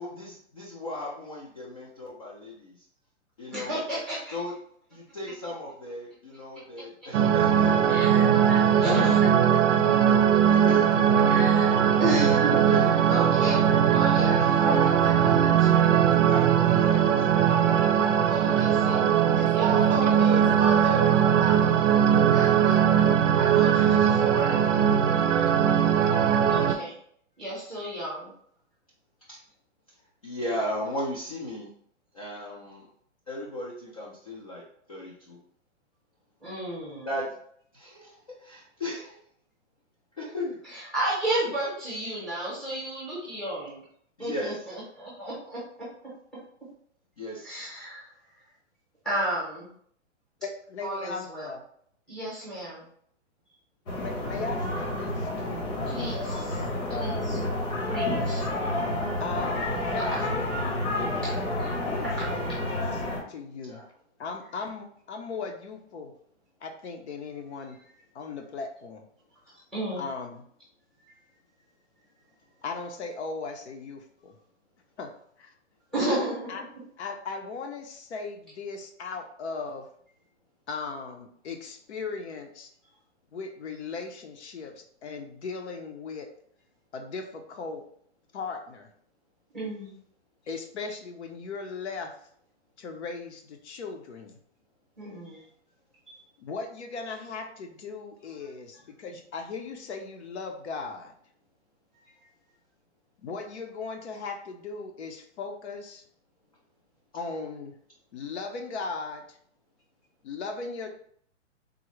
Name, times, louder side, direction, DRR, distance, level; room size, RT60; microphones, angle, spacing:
voice 1, 0.0-2.8 3.4-3.7 4.3-4.5 4.9-8.2 10.5-11.0 12.7-13.1 14.6-14.9 16.3-17.7 18.1-18.3 22.2-22.7 25.3-25.5 29.3-29.4 30.2-31.7 32.1-32.9 33.3-34.6 34.9-35.4 37.0-37.4 37.7-38.2 38.8-39.1 40.2-40.6 44.2-44.7 47.2-47.7 58.1-58.3 63.7-63.8, left 1 dB, 30° left, -5 dB, 0.4 m, -36 dB
voice 2, 3.5-4.3 7.9-9.3 11.3-12.7 13.1-16.2 18.2-19.1 19.5-20.2 22.3-22.9 23.3-24.6 26.5-27.0 27.4-28.3 36.4-37.1 40.7-43.8 44.2-45.6 47.4-48.0 49.0-49.7 50.8-51.5 52.1-52.9 55.9-56.6 56.9-57.4 57.9-58.5 60.0-60.2 61.2-61.3 61.6-61.7 62.2-62.3 69.7-70.0 71.0-71.2 75.9-76.5 89.5-90.0 95.0-95.4 96.1-96.2 102.0-102.2, right 1 dB, ahead, -9 dB, 0.7 m, -33 dB
sound 1, 7.1-26.7, right 8 dB, 85° right, 0.5 m, -20 dB
voice 3, 19.4-21.8, right 4 dB, 40° right, 2 dB, 0.5 m, -31 dB
voice 4, 50.4-51.6 54.0-57.3 59.2-63.8 64.2-66.1 66.6-67.8 68.1-69.0 70.0-70.4 72.6-74.3 75.0-75.1 75.4-75.5 76.0-76.2 76.5-76.6 77.0-79.8 80.7-82.7 83.3-86.3 86.9-87.8 88.3-88.9 90.5-92.1 92.8-94.4 96.4-101.1 103.2-106.0 107.1-107.7 108.1-109.4 110.2-110.9, left 4 dB, 65° left, 4 dB, 0.7 m, -38 dB
sound 2, 53.9-63.2, left 1 dB, 80° left, 1.3 m, -30 dB
3.7 x 2.1 x 3.0 m, 0.63 s
hypercardioid pair, 170°, 36 cm